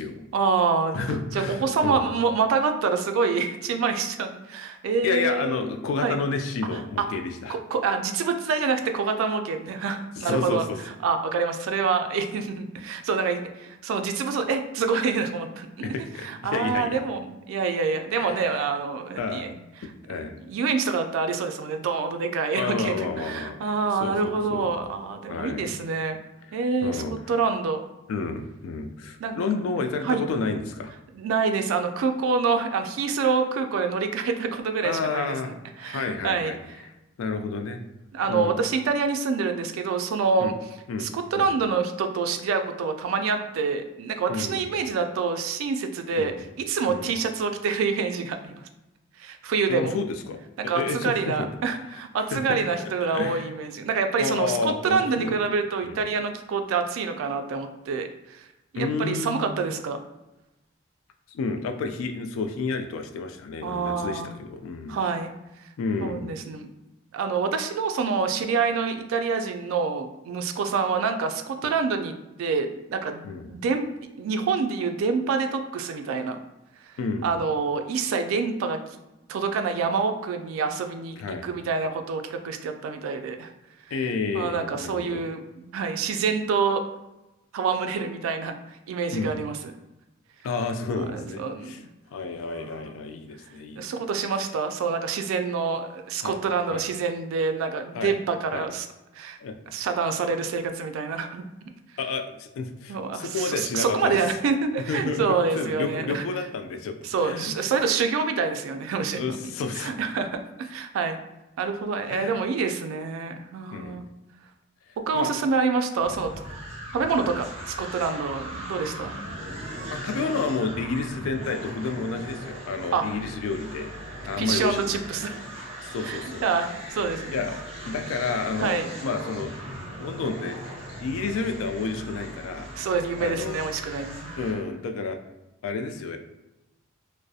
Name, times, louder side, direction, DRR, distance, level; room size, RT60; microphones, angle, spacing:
voice 1, 0.3-1.0 1.3-5.6 6.0-6.2 7.7-15.9 16.2-19.6 20.1-26.2 26.5-27.8 29.2-29.4 30.0-30.2 31.2-35.5 35.8-36.5 38.1-40.5 41.0-46.3 46.6-48.5 49.2-50.0 50.7-58.4 58.7-60.0 63.6-64.3 64.9-65.3 66.0-66.7 67.1-72.1 72.4-73.8 74.2-76.4 77.2-78.8 79.3-83.5 84.3-85.4 85.7-86.8 87.5-88.6 88.9-89.6 91.1-91.9 92.5-93.0 93.8-98.9 99.2-99.4 99.7-101.7 102.9-106.2 107.0-109.4 109.8-110.3 110.6-111.2 111.6-114.0 115.1-116.3 116.9-119.1 122.9-123.1 124.4-125.3 126.0-127.3 128.6-128.9 132.8-134.3, right 5 dB, 85° right, 6 dB, 0.3 m, -26 dB
voice 2, 0.9-2.0 5.0-7.6 10.2-10.8 15.8-17.0 18.2-18.6 19.2-19.4 20.1-20.3 22.6-23.6 23.9-24.7 25.3-25.8 26.5-27.1 28.1-30.9 34.8-36.6 37.2-37.8 38.3-38.6 40.4-40.5 40.9-41.1 41.4-41.5 44.3-44.8 46.2-46.4 46.9-47.1 49.7-50.4 50.6-51.5 52.3-52.6 53.1-53.5 54.2-55.4 55.8-56.0 58.8-59.5 61.3-65.0 65.8-66.3 73.2-73.5 77.0-77.4 81.2-81.5 83.9-85.3 89.1-89.4 90.4-91.8 92.1-93.9 96.2-96.4 96.7-96.8 97.9-98.1 98.5-98.6 99.4-99.6 102.0-104.3 104.9-107.6 109.1-109.9 112.1-112.4 113.7-114.1 115.1-115.3 119.9-123.9 124.2-125.0 125.8-126.4 127.3-127.6 127.9-129.5 130.0-130.6 131.0-132.7 133.2-133.6 134.4-135.2 135.6-136.2, left 4 dB, 80° left, 7 dB, 0.3 m, -30 dB
sound 1, 116.0-134.6, equal, 30° right, 0.6 m, -39 dB
2.3 x 2.0 x 2.6 m, 0.98 s
head